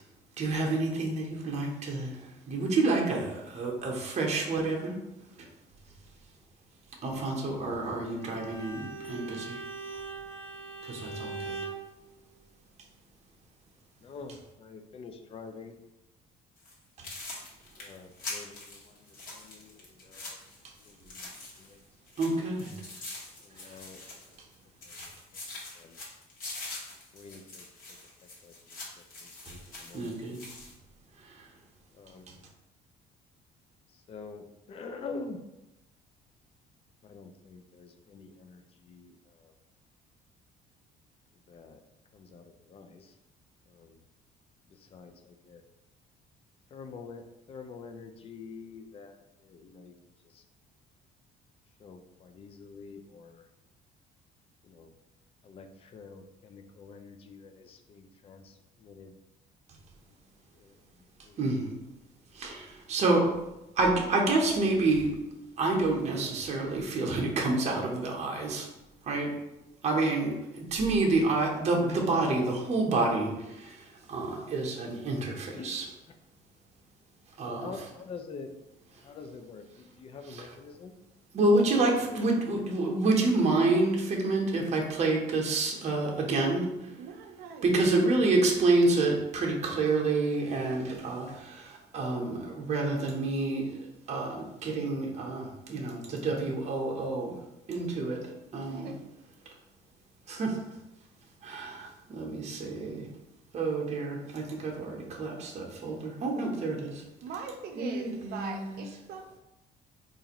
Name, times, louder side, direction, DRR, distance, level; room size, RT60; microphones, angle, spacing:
voice 1, 0.4-5.0 5.4-5.5 7.0-9.6 10.8-11.6 22.2-22.7 23.5-23.8 29.9-30.4 31.2-31.5 61.4-61.7 62.3-63.3 63.7-65.1 65.6-68.7 69.0-69.3 69.8-75.8 77.4-77.7 80.3-80.4 81.3-86.9 87.6-97.4 97.7-98.9 100.3-100.6 101.4-103.1 103.5-107.0 107.8-108.8, right 2 dB, 40° right, -1 dB, 0.8 m, -28 dB
Bowed string instrument, 8.2-11.9, right 4 dB, 15° left, 0.9 m, -40 dB
voice 2, 14.0-15.8 17.8-20.4 20.8-21.8 23.4-24.0 24.8-26.0 27.1-27.7 28.4-30.2 31.9-32.5 33.9-35.4 37.0-39.5 41.5-41.8 42.1-43.1 43.7-44.0 44.7-45.6 46.7-50.4 51.8-53.5 54.6-54.9 55.4-59.2 60.5-61.4 75.4-75.8 76.1-76.2 77.4-78.5 79.0-81.0 81.7-82.3, left 4 dB, 35° left, 6 dB, 0.4 m, -47 dB
sound 1, 16.6-16.7 17.0-21.8 22.1-24.5 24.8-30.7, left 2 dB, 55° left, 1.1 m, -44 dB
voice 3, 87.0-87.7 98.7-99.0 107.2-109.4, right 5 dB, 70° right, 4 dB, 0.5 m, -41 dB
3.8 x 2.5 x 2.9 m, 0.92 s
cardioid pair, 110°, 17 cm